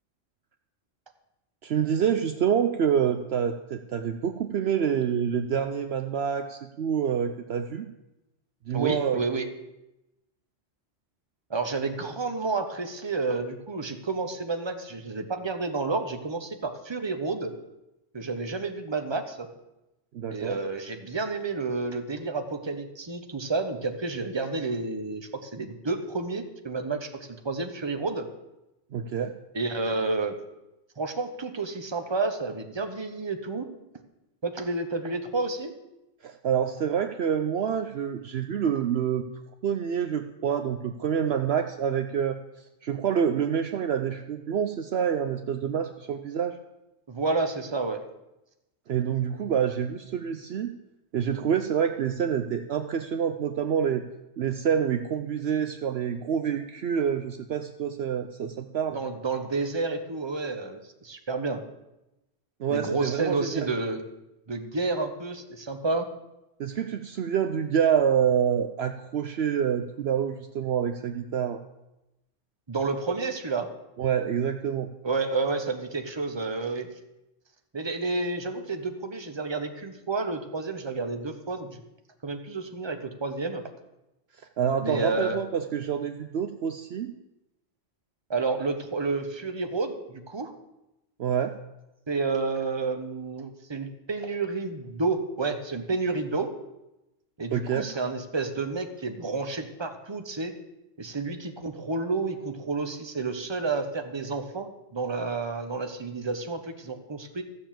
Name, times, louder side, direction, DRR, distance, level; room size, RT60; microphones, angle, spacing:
voice 1, 1.6-7.9 8.7-9.2 20.1-20.6 28.9-29.4 36.2-39.2 39.6-42.4 42.8-46.6 48.9-50.7 51.1-54.0 54.4-59.0 62.6-63.4 66.6-71.6 74.0-74.9 84.6-87.1 91.2-91.5 97.5-97.9, right 8 dB, 65° right, 8 dB, 0.9 m, -27 dB
voice 2, 8.7-9.5 11.5-17.5 18.1-19.5 20.3-27.1 27.4-28.3 29.5-30.3 31.0-33.7 34.4-35.7 47.1-48.0 58.9-61.6 62.7-64.0 64.5-66.1 72.7-73.7 75.0-76.9 77.7-81.8 82.2-83.6 84.8-85.4 88.3-90.5 92.1-96.5 97.4-100.5 101.0-107.4, right 3 dB, 25° right, 6 dB, 1.1 m, -30 dB
14.0 x 7.0 x 7.5 m, 0.94 s
omnidirectional pair, 1.2 m